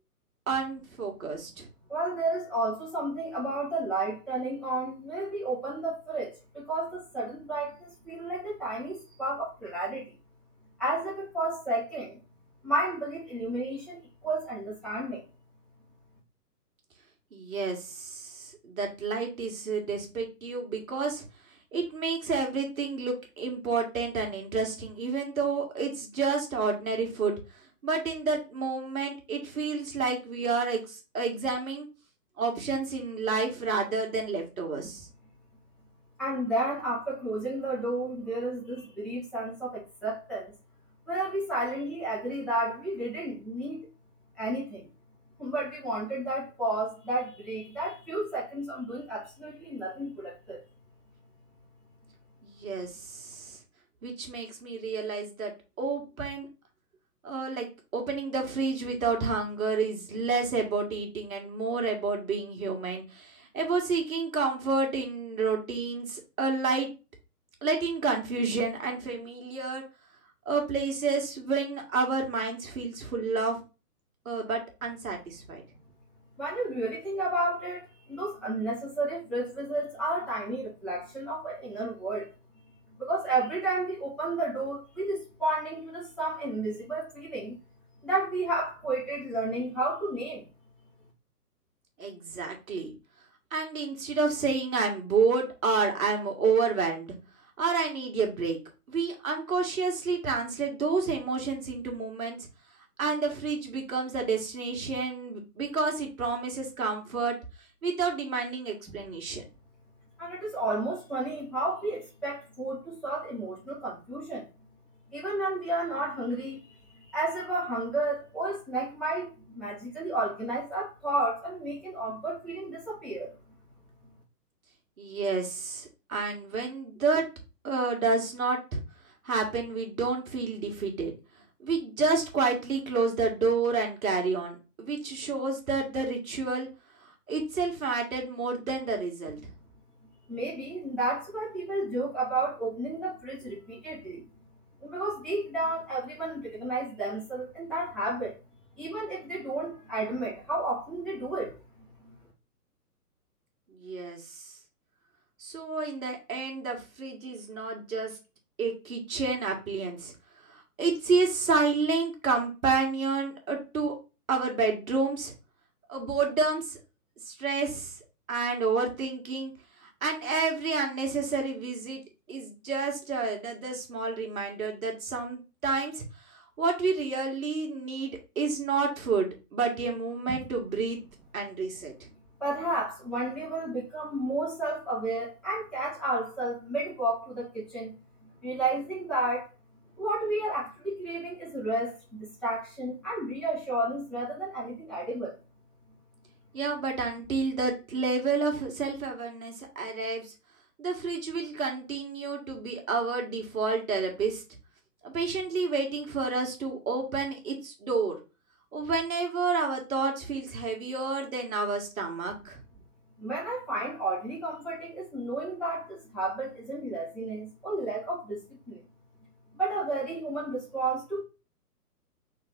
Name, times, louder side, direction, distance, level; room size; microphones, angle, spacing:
voice 1, 0.5-1.7 17.3-21.3 21.7-27.4 27.8-31.9 32.4-35.1 52.4-53.6 54.0-55.5 55.8-56.5 57.2-57.7 57.9-66.9 67.6-69.8 70.5-73.6 74.3-75.6 92.0-92.9 93.5-97.1 97.6-98.6 98.9-102.4 103.0-107.4 107.8-109.4 125.0-127.3 127.6-128.8 129.2-131.1 131.6-136.7 137.0-139.4 153.7-154.5 155.4-158.2 158.6-160.1 160.5-164.0 164.3-165.3 165.9-166.8 167.3-167.9 168.3-169.5 169.8-172.0 172.3-181.0 181.3-181.9 196.5-200.3 200.8-204.4 205.0-208.2 208.7-212.6, right 4 dB, 60° right, 1.7 m, -30 dB
voice 2, 1.9-10.1 10.8-12.2 12.6-15.2 36.2-40.5 41.1-43.9 44.4-44.9 45.4-50.6 76.4-82.3 83.0-87.6 88.0-90.4 110.2-114.5 115.1-116.7 116.9-123.3 140.3-144.2 144.8-148.4 148.8-151.6 152.0-152.1 182.4-187.9 188.4-189.5 190.0-195.4 213.2-218.8 219.6-221.2, right 2 dB, ahead, 1.9 m, -32 dB
4.1 x 3.6 x 3.6 m
hypercardioid pair, 140°, 47 cm